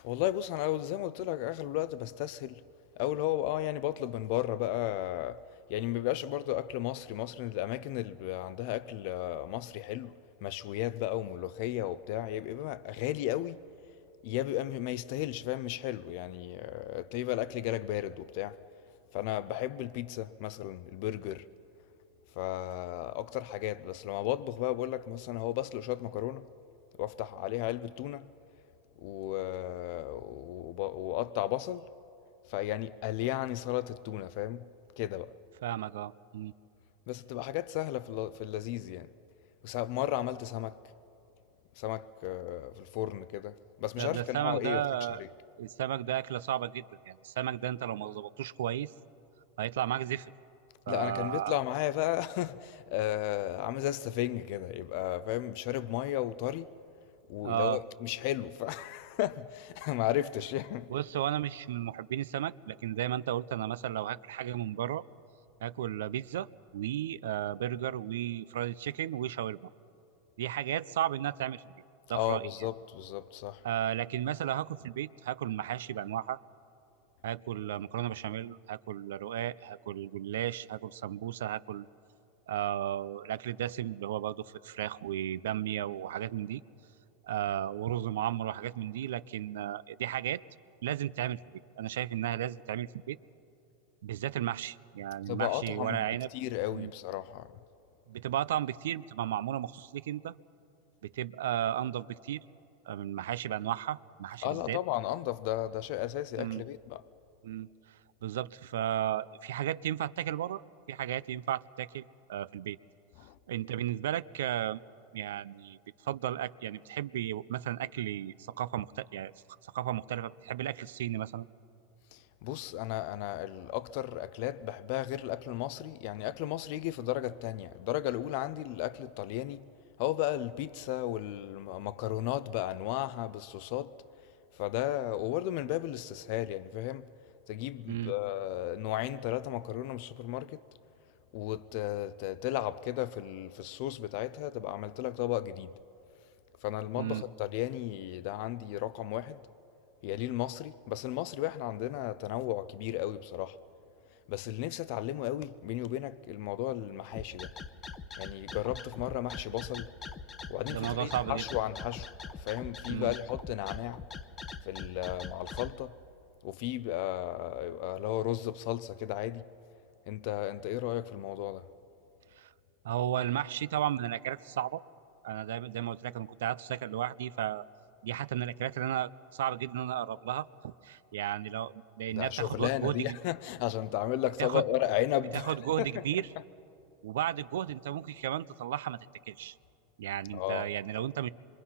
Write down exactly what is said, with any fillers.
والله بص، انا زي ما قلت لك اغلب الوقت بستسهل، او اللي هو اه يعني بطلب من بره بقى. يعني ما بيبقاش برضه اكل مصري مصري، الاماكن اللي بيبقى عندها اكل آه، مصري حلو، مشويات بقى وملوخيه وبتاع، يبقى بقى غالي قوي، يا بيبقى م- ما يستاهلش، فاهم؟ مش حلو يعني، آه، تلاقيه بقى الاكل جالك بارد وبتاع. فانا بحب البيتزا مثلا، البرجر، فاكتر حاجات. بس لما بطبخ بقى بقول لك مثلا، هو بسلق شويه مكرونه وافتح عليها علبه تونه و... وب... وقطع بصل، فيعني قال يعني سلطة التونة، فاهم؟ كده بقى. فاهمك اه. مم. بس بتبقى حاجات سهلة في الل- في اللذيذ يعني. وس- مرة عملت سمك، سمك آه، في الفرن كده، بس مش ده ده عارف كان نوعه السمك ايه، ما ده، اضحكش عليك. السمك ده اكله صعبه جدا يعني. السمك ده انت لو ما ظبطوش كويس هيطلع معاك زفر. ف لا انا كان بيطلع معايا بقى آه، عامل زي السفنج كده، يبقى فاهم شارب مية وطري، ولو اه مش حلو ف ما عرفتش يعني. بص، هو انا مش من محبين السمك، لكن زي ما انت قلت، انا مثلا لو هاكل حاجه من بره هاكل بيتزا وبرجر وفرايد تشيكن وشاورما. دي حاجات صعب انها تعمل في البيت، ده في اه رايي يعني. بالظبط بالظبط صح. آه لكن مثلا لو هاكل في البيت هاكل محاشي بانواعها، هاكل مكرونه بشاميل، هاكل رقاق، هاكل جلاش، هاكل سمبوسه، هاكل آه الاكل الدسم اللي هو برضه ف- فراخ وباميه وحاجات من دي، آه ورز معمر وحاجات من دي. لكن آه دي حاجات لازم تعمل في البيت، انا شايف انها لازم تعمل في البيت، بالذات المحشي. يعني تبقى المحشي ورق اطعم عنب بكتير قوي بصراحة. بتبقى اطعم بكتير، بتبقى معموله مخصوص ليك انت، بتبقى انضف بكتير من المحاشي بانواعها، المحاشي اه لا بالذات. طبعا انضف، ده ده شيء اساسي، اكل بيت بقى. مم. بالظبط. ففي حاجات ينفع تتاكل بره، في حاجات ينفع تتاكل آه، في البيت. انت بالنسبه لك آه، يعني بتفضل أك... يعني بتحبي مثلا اكل ثقافه مختلفه، يعني ثقافه مختلفه، بتحبي الاكل الصيني مثلا؟ بص انا انا الاكتر اكلات بحبها غير الاكل المصري، يعني اكل مصري يجي في الدرجة التانية، الدرجة الاولى عندي الاكل الطلياني. هو بقى البيتزا والمكرونات بانواعها بالصوصات، فده وبرضه من باب الاستسهال يعني، فاهم؟ تجيب امم آه، نوعين ثلاثة مكرونة من السوبر ماركت، وتلعب كده في ال- في الصوص بتاعتها، تبقى عملت لك طبق جديد. فانا المطبخ امم الطلياني ده عندي رقم واحد، يليه المصري. بس المصري بقى احنا عندنا تنوع كبير قوي بصراحة. بس اللي نفسي اتعلمه قوي بيني وبينك الموضوع المحاشي ده. يعني جربت في مرة محشي بصل، وبعدين ده في موضوع طريقة صعب حشو جدا. عن حشو، فاهم؟ في بقى امم اللي يحط نعناع في ال- مع الخلطة، وفي بقى يبقى اللي هو رز بصلصة كده عادي. انت انت ايه رأيك في الموضوع ده؟ هو المحشي طبعا من الاكلات الصعبه. انا دايما زي ما قلت لك، انا كنت قاعد في سكن لوحدي، فدي حتى من الاكلات اللي انا صعب جدا ان انا اقرب لها. يعني لو لانها ده بتاخد شغلانة دي جهد، عشان تعمل لك طبق بتاخد ورق عنب بتاخد جهد كبير. وبعد الجهد انت ممكن كمان تطلعها ما تتاكلش. يعني انت اه يعني لو انت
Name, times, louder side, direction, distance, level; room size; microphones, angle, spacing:
voice 1, 0.0-2.6 3.0-5.4 5.7-10.1 10.4-13.6 14.2-18.6 19.1-21.5 22.4-26.5 27.0-28.3 29.0-31.9 32.5-34.7 35.0-35.3 37.1-39.1 39.6-40.8 41.8-44.8 45.2-45.3 50.9-56.7 57.3-60.9 72.1-73.6 95.3-97.5 104.4-107.0 113.2-113.4 122.1-129.7 130.0-133.9 134.5-137.1 137.5-140.6 141.3-145.7 146.6-149.4 150.0-153.6 154.3-157.5 158.2-159.9 160.5-164.0 164.6-165.9 166.4-169.4 170.1-171.6 182.1-185.9 190.3-190.7, left 14 dB, 60° left, 0.5 m, -34 dB
voice 2, 35.6-36.5 44.0-45.2 45.6-48.9 49.6-50.3 50.9-51.6 57.4-57.8 60.9-65.0 65.6-69.6 70.4-71.6 72.1-72.5 73.6-76.4 77.2-81.9 82.5-86.6 87.2-90.4 90.8-91.4 91.8-93.2 94.0-96.3 96.7-96.9 98.1-100.3 101.0-102.4 102.9-104.8 106.4-106.6 107.4-107.7 108.2-110.6 110.9-112.0 112.3-112.8 113.5-114.8 115.1-115.8 116.0-119.3 119.6-121.5 137.9-138.1 147.0-147.2 160.7-161.4 162.9-163.1 172.4-172.5 172.8-174.8 175.2-177.6 178.0-183.2 184.4-184.6 185.3-186.3 187.0-189.0 189.3-189.6 190.0-191.3, right 12 dB, 85° right, 0.5 m, -34 dB
sound 1, 157.1-165.7, left 5 dB, 25° left, 0.9 m, -42 dB
26.0 x 23.0 x 5.7 m
supercardioid pair, 130°, 0 cm